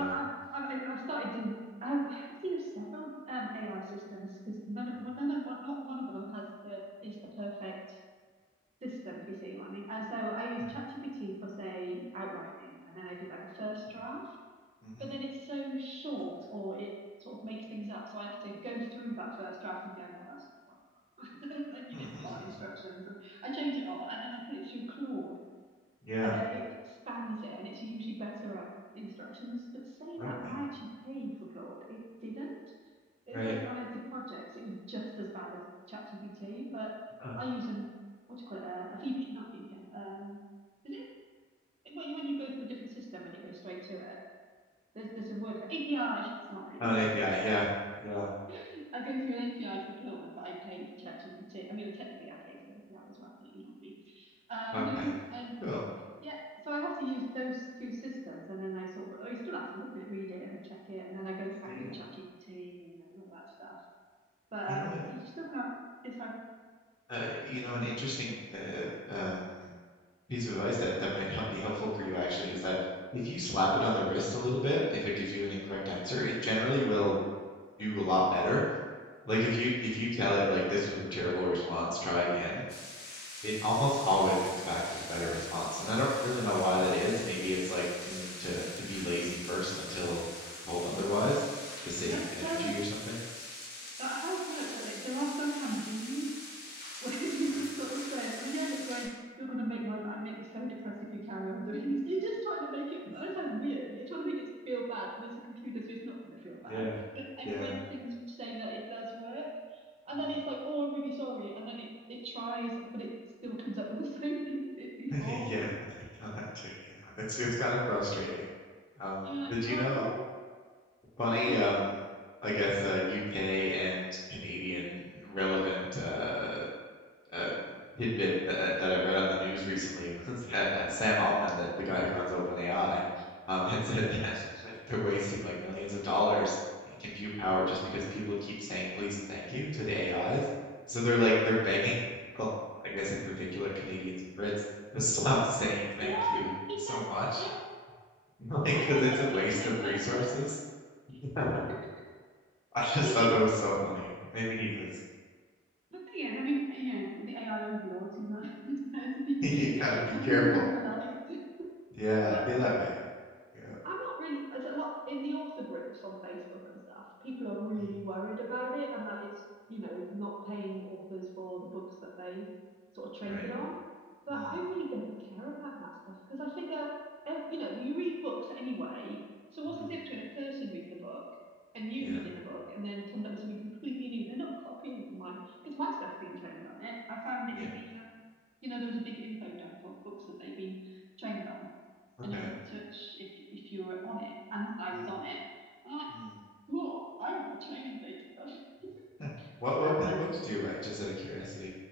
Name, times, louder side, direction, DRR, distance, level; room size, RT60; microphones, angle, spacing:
voice 1, 0.0-8.0 8.8-14.4 15.0-16.9 17.2-20.4 21.2-25.4 26.2-28.7 28.9-32.6 33.3-35.6 35.9-36.9 37.4-37.9 38.3-40.4 40.8-41.0 41.8-44.2 44.9-46.9 48.5-55.5 56.2-63.8 64.5-65.7 66.0-66.3 92.1-92.7 94.0-96.5 97.0-99.1 99.4-106.9 107.1-113.1 113.4-115.5 119.2-120.3 121.3-121.7 146.0-146.4 146.7-147.0 147.4-147.6 148.7-150.3 153.0-153.3 155.9-161.4 162.3-162.6 163.8-169.3 169.7-172.4 172.9-173.8 174.3-176.9 177.3-179.2 179.5-181.2 181.7-185.4 185.6-188.3 188.6-191.7 192.2-195.4 195.8-196.1 196.7-198.9 199.4-199.5 199.8-200.2, right 1 dB, 35° right, -2 dB, 0.5 m, -38 dB
voice 2, 21.9-22.3 26.0-26.3 30.2-30.5 33.3-33.5 37.2-37.3 46.8-47.7 48.0-48.3 54.7-55.1 55.6-55.8 61.7-62.0 64.7-65.0 67.1-69.7 70.3-72.8 73.1-77.2 77.8-78.6 79.2-82.7 83.4-84.8 85.1-90.3 90.6-91.4 91.8-93.2 106.7-107.0 107.4-107.7 115.1-115.7 116.2-118.5 119.0-120.1 121.2-121.9 122.4-126.7 127.3-127.5 127.9-133.0 133.5-136.6 137.0-140.5 140.9-142.5 142.8-144.5 144.9-146.5 146.8-147.4 148.4-150.5 151.1-151.7 152.7-154.9 159.4-160.0 160.2-160.6 162.0-163.0 163.5-163.8 173.3-173.4 174.3-174.5 179.8-179.9 182.0-182.2 187.6-187.7 192.3-192.5 196.1-196.3 199.2-199.3 199.6-201.7, left 1 dB, 25° left, -6 dB, 0.5 m, -31 dB
sound 1, 82.7-99.1, left 2 dB, 60° left, 0.6 m, -44 dB
3.4 x 2.3 x 2.6 m, 1.5 s
head